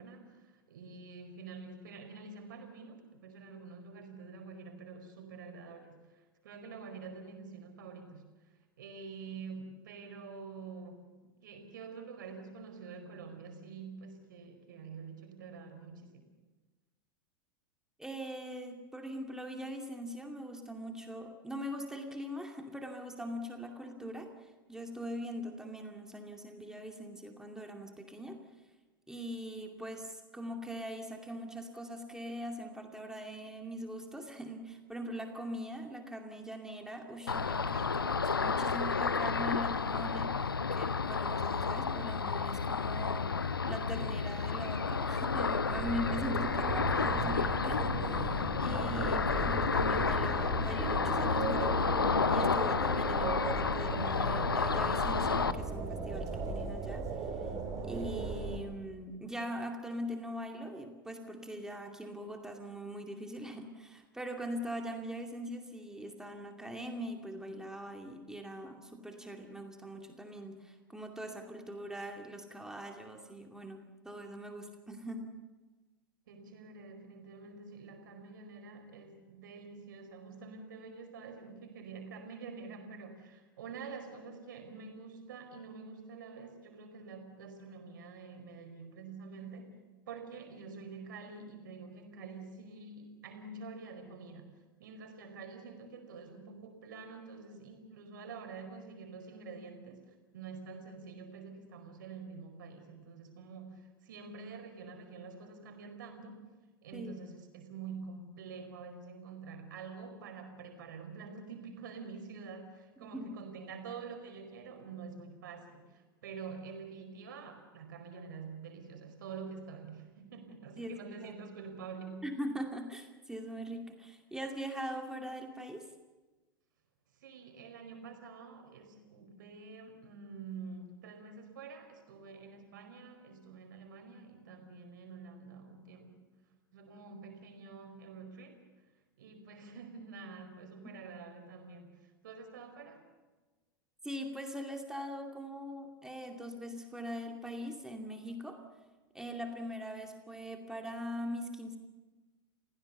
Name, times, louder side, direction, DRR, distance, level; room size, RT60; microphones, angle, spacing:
voice 1, 0.0-8.3 8.8-16.2 76.3-89.7 90.1-94.5 94.8-106.4 106.8-122.2 127.2-136.2 136.7-138.6 139.2-143.0, right 5 dB, 65° right, 5 dB, 4.8 m, -47 dB
voice 2, 18.0-28.4 29.1-57.1 57.9-75.3 106.9-107.2 113.0-113.3 120.8-121.3 122.2-125.9 144.0-148.7 149.1-151.8, equal, 5° right, 3 dB, 2.4 m, -42 dB
Ocean, 37.3-55.5, left 5 dB, 80° left, 0.9 m, -31 dB
sound 1, 45.7-58.6, right 4 dB, 25° right, 5.3 m, -37 dB
30.0 x 16.5 x 7.0 m, 1.2 s
figure-of-eight pair, 90°, 12 cm